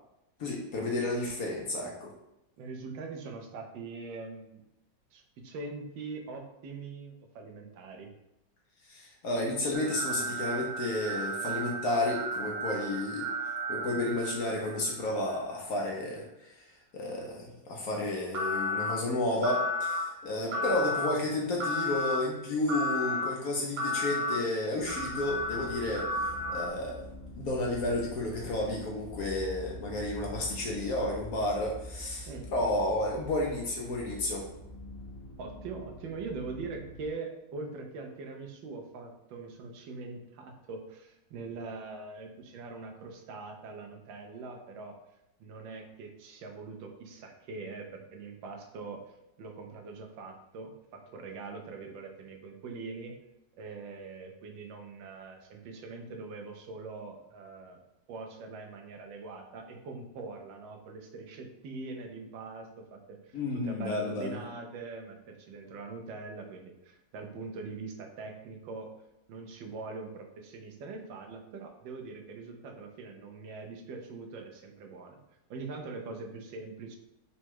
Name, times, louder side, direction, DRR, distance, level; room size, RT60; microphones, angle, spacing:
voice 1, 0.4-2.1 8.9-13.3 13.7-16.7 16.9-27.1 27.3-34.4 63.3-64.4, left 1 dB, 65° left, -1 dB, 1.0 m, -32 dB
voice 2, 2.6-4.6 5.1-8.1 14.0-14.1 20.5-20.7 32.3-32.5 35.4-45.0 45.4-53.1 53.6-57.8 58.1-68.9 69.3-75.2 75.5-77.0, right 4 dB, 85° right, 3 dB, 1.4 m, -42 dB
sound 1, 9.7-15.1 18.3-18.9 19.4-20.0 20.5-21.1 21.6-22.2 22.7-23.2 23.8-24.3 24.9-26.7, left 1 dB, 60° right, 0.6 m, -33 dB
sound 2, 24.8-37.1, left 1 dB, 80° left, 0.5 m, -45 dB
4.0 x 2.2 x 4.5 m, 0.88 s
omnidirectional pair, 2.0 m